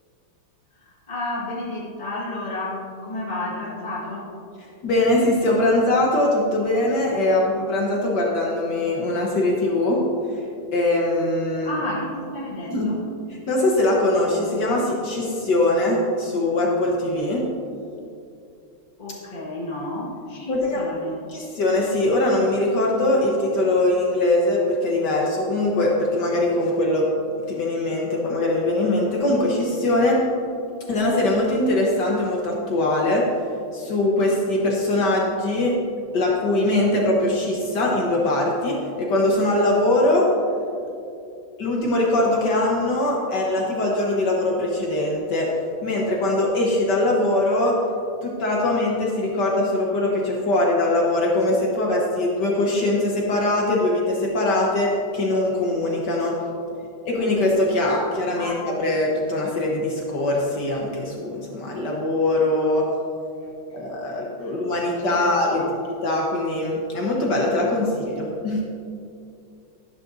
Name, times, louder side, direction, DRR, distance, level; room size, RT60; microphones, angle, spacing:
voice 1, 0.7-4.3 11.6-13.1 19.0-21.3 56.3-56.5 56.7-56.9 58.4-58.6 62.7-62.8 63.4-65.8, left 1 dB, 25° left, -4 dB, 1.7 m, -32 dB
voice 2, 4.8-10.0 10.3-10.4 10.7-11.8 12.7-12.9 13.5-17.4 20.5-20.8 21.3-27.1 27.5-30.2 30.9-33.3 33.7-35.8 36.1-40.3 41.6-45.5 45.8-47.8 48.2-56.4 57.1-62.8 63.7-65.6 66.0-68.6, left 1 dB, 65° left, -2 dB, 1.7 m, -22 dB
12.5 x 11.0 x 2.7 m, 2.6 s
omnidirectional pair, 2.0 m